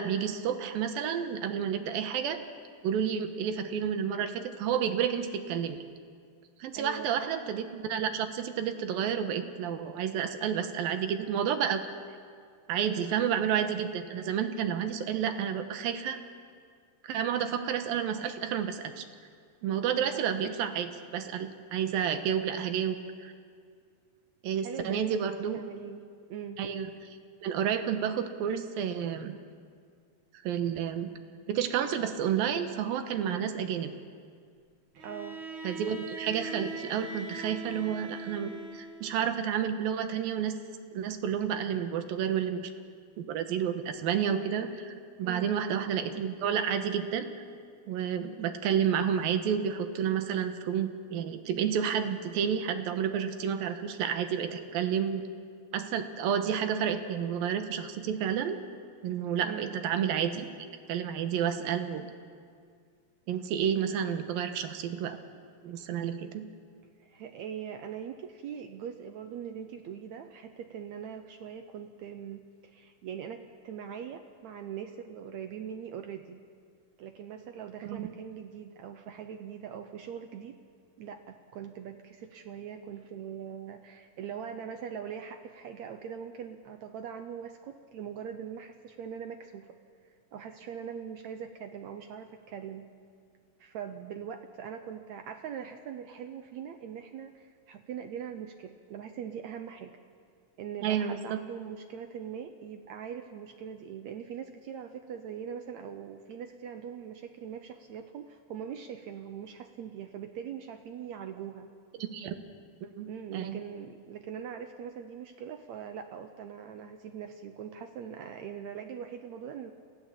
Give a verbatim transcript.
بيجي الصبح مثلا قبل ما نبدا اي حاجه قولوا لي ايه اللي فاكرينه من المره اللي فاتت، فهو بيجبرك انت تتكلمي. فانت واحده واحده ابتديت ان انا لا شخصيتي ابتدت تتغير، وبقيت لو عايزه اسال بسال عادي جدا. الموضوع بقى عادي، فاهمه، بعمله عادي جدا. انا زمان كان لو عندي سؤال لا انا ببقى خايفه، كان اقعد افكر اسال ولا ما اسالش، في الاخر ما بسالش. الموضوع دلوقتي بقى بيطلع عادي، بسال، عايزه اجاوب لا هجاوب. إيه حلو ده السنه ان دي انت برضو. بتكملي. امم. ايوه، من قريب كنت باخد كورس آه، في البريتش كونسل بس اونلاين، فهو كان مع ناس اجانب. اه. فدي برضو حاجه خل... في الاول كنت خايفه، اللي هو لا انا مش هعرف اتعامل بلغه تانية، وناس ناس كلهم بقى اللي من البرتغال واللي مش من البرازيل ومن اسبانيا وكده. امم. وبعدين واحده واحده لقيت الموضوع لا عادي جدا، وبتكلم معاهم عادي، وبيحطونا مثلا في روم، يعني تبقى انت وحد تاني، حد عمرك ما شفتيه ما تعرفوش، لا عادي بقيت اتكلم. حاسه اه دي حاجه فرقت يعني واتغيرت في شخصيتي فعلا، انه لا امم. بقيت اتعامل عادي، بقيت اتكلم عادي واسال و... انت ايه مثلا اتغير في شخصيتك بقى من السنه اللي فاتت؟ إيه، انا يمكن في جزء برضو من اللي انت بتقوليه ده، حته ان انا شويه كنت م، يعني انا اجتماعيه مع الناس اللي قريبين مني اوريدي، لكن مثلا لو داخله اه. مكان جديد او في حاجه جديده او في شغل جديد، لا كنت بتكسف شويه. كنت آه، اللي هو انا مثلا لو ليا حق في حاجه او كده ممكن اتغاضى عنه واسكت، لمجرد ان انا حاسه شويه ان انا مكسوفه، او حاسه شويه ان انا مش عايزه اتكلم او مش هعرف اتكلم. فبالوقت انا كنت عارفه ان انا حاسه ان الحلو فينا ان احنا حطينا ايدينا على المشكله. انا بحس ان دي اهم حاجه، ان لو ايوه حد بالظبط. عنده مشكله ما يبقى عارف المشكله دي ايه. لان في ناس كتير على فكره زينا مثلا، او في ناس كتير عندهم مشاكل ما في شخصياتهم، هم مش شايفينها، هم مش حاسين بيها، فبالتالي مش عارفين يعالجوها. م- امم. ايوه. لكن لكن انا عرفت مثلا دي مشكله، فلا قلت انا انا هسيب نفسي. وكنت حاسه ان يعني العلاج الوحيد للموضوع ده ان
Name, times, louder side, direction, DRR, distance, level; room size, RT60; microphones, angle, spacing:
voice 1, 0.0-2.4 2.8-5.8 6.6-11.9 12.7-16.2 17.0-19.0 19.6-23.0 23.2-23.3 24.4-25.6 26.6-26.9 27.4-29.4 30.4-31.1 31.5-33.9 35.6-40.5 40.9-42.7 43.2-47.3 47.9-55.3 55.7-58.6 59.0-60.5 60.9-62.1 63.3-65.2 65.6-66.5 77.8-78.1 100.8-101.4 112.1-112.3 112.8-113.6, right 8 dB, 90° right, 8 dB, 3.0 m, -30 dB
voice 2, 6.7-7.4 19.9-20.1 24.6-26.6 35.0-35.4 45.2-45.5 59.4-59.8 67.0-76.4 77.0-80.6 81.0-89.7 90.3-92.9 93.6-99.9 100.6-111.7 113.1-119.7, right 8 dB, 75° right, 7 dB, 1.7 m, -42 dB
Bowed string instrument, 34.9-39.2, right 3 dB, 50° right, 1.7 m, -41 dB
28.0 x 15.5 x 7.4 m, 2.1 s
omnidirectional pair, 4.0 m